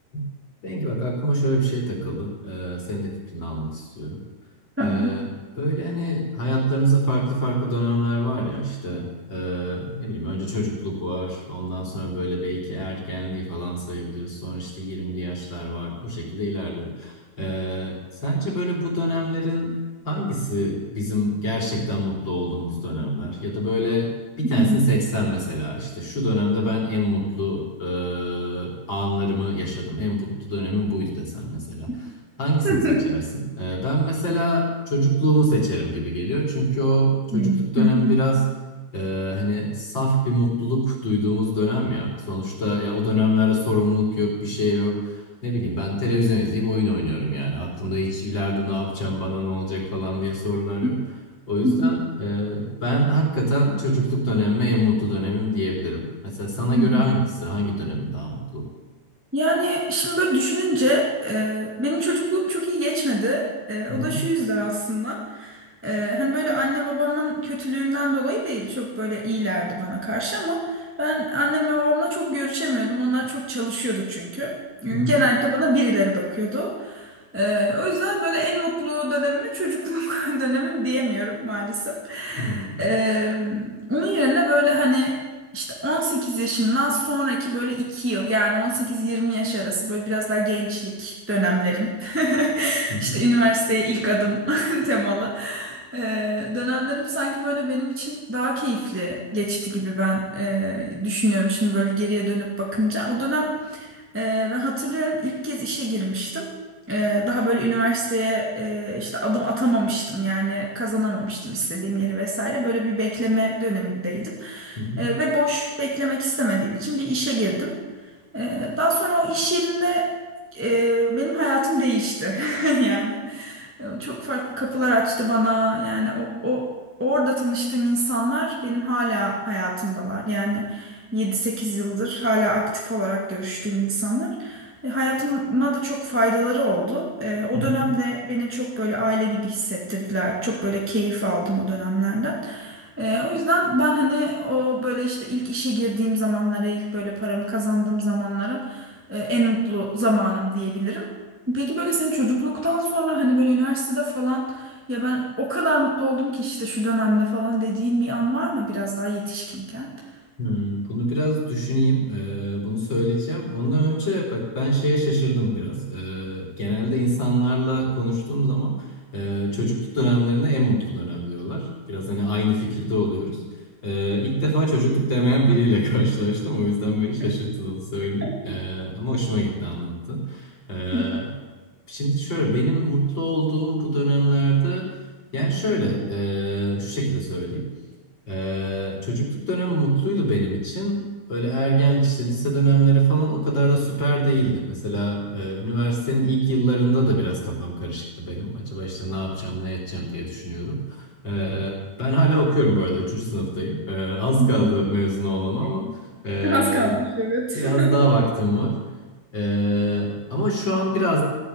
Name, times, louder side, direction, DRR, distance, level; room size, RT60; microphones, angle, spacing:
voice 1, 0.6-4.2 4.8-5.2 5.6-19.7 20.0-24.1 24.4-31.9 32.4-33.2 33.6-38.4 38.9-51.0 51.5-58.7 63.9-64.2 74.9-75.1 82.4-82.8 92.9-93.2 114.8-115.1 137.5-137.9 160.4-168.8 169.1-173.4 173.8-181.3 181.9-184.9 185.3-187.6 188.3-191.0 191.3-205.9 206.2-206.9 207.5-208.7 209.3-211.2, right 1 dB, 35° left, -2 dB, 4.2 m, -24 dB
voice 2, 4.8-5.2 24.5-24.8 32.6-33.0 37.3-38.2 50.8-50.9 51.6-51.9 56.7-57.2 59.3-74.5 74.8-85.2 85.5-106.5 106.9-117.7 118.3-120.1 120.5-126.7 127.0-151.1 151.5-159.9 178.2-178.3 180.9-181.1 204.4-204.7 206.4-208.0, equal, 5° right, -3 dB, 1.9 m, -24 dB
15.5 x 8.7 x 9.5 m, 1.3 s
omnidirectional pair, 3.7 m